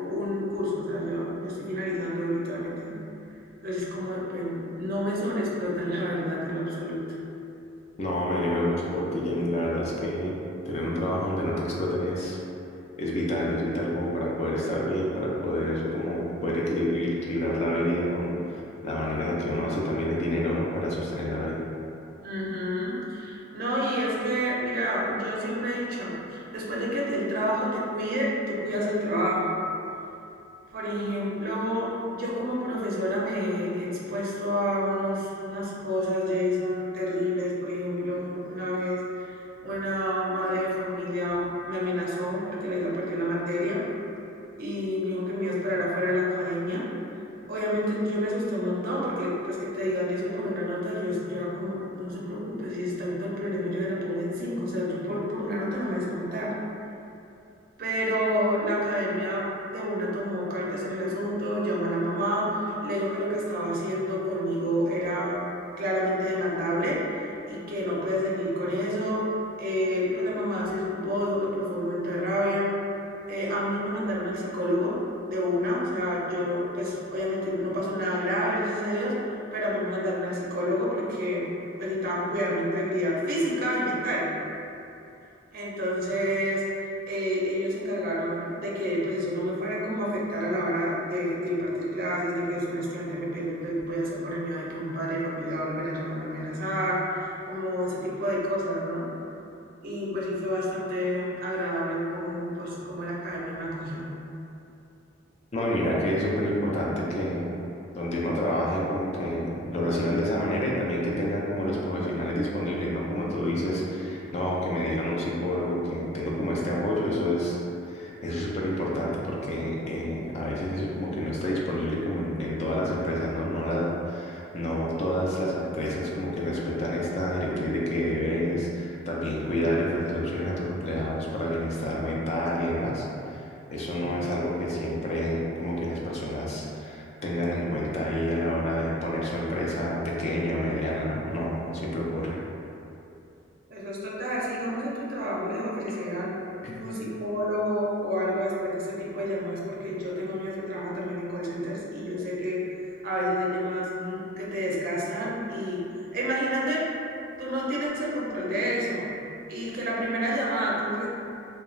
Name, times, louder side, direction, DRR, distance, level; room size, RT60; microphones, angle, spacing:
voice 1, 0.0-2.9 3.6-7.0 22.2-29.6 30.7-43.8 44.6-46.9 47.5-56.5 57.8-65.4 65.8-69.3 69.6-72.7 73.3-75.0 75.3-79.2 79.5-81.5 81.8-84.3 85.5-86.6 87.1-99.0 99.8-104.1 143.7-146.4 146.8-152.6 153.0-155.8 156.1-156.9 157.4-159.1 159.5-161.1, equal, 50° right, -4 dB, 0.5 m, -29 dB
voice 2, 8.0-10.3 10.6-12.4 13.0-21.6 105.5-107.5 107.9-117.6 117.8-142.4 146.6-146.8, left 1 dB, 35° left, -3 dB, 0.4 m, -28 dB
2.3 x 2.2 x 3.0 m, 2.7 s
head